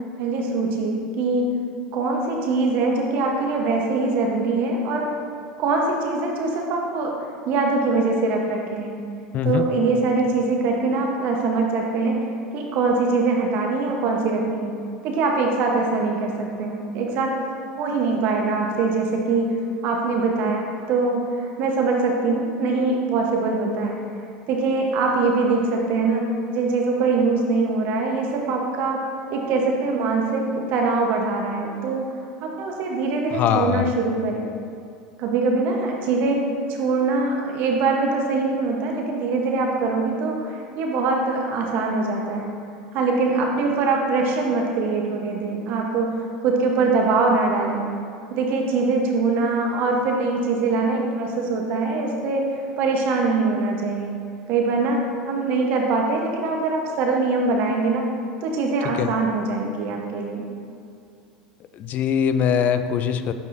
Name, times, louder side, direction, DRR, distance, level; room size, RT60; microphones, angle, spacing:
voice 1, 0.2-1.5 1.9-5.1 5.6-7.1 7.4-9.0 9.4-12.3 12.5-14.7 15.0-17.3 17.8-19.6 19.8-24.0 24.5-29.0 29.3-32.1 32.4-34.4 35.2-36.4 36.7-42.5 42.9-47.8 48.4-52.4 52.8-54.1 54.5-55.0 55.3-58.0 58.4-60.4, right 3 dB, 55° right, 1 dB, 1.0 m, -23 dB
voice 2, 9.3-9.7 33.3-33.9 58.8-59.1 61.7-63.3, left 8 dB, 45° left, 10 dB, 0.3 m, -22 dB
8.3 x 4.7 x 2.7 m, 2.4 s
hypercardioid pair, 85°, 4 cm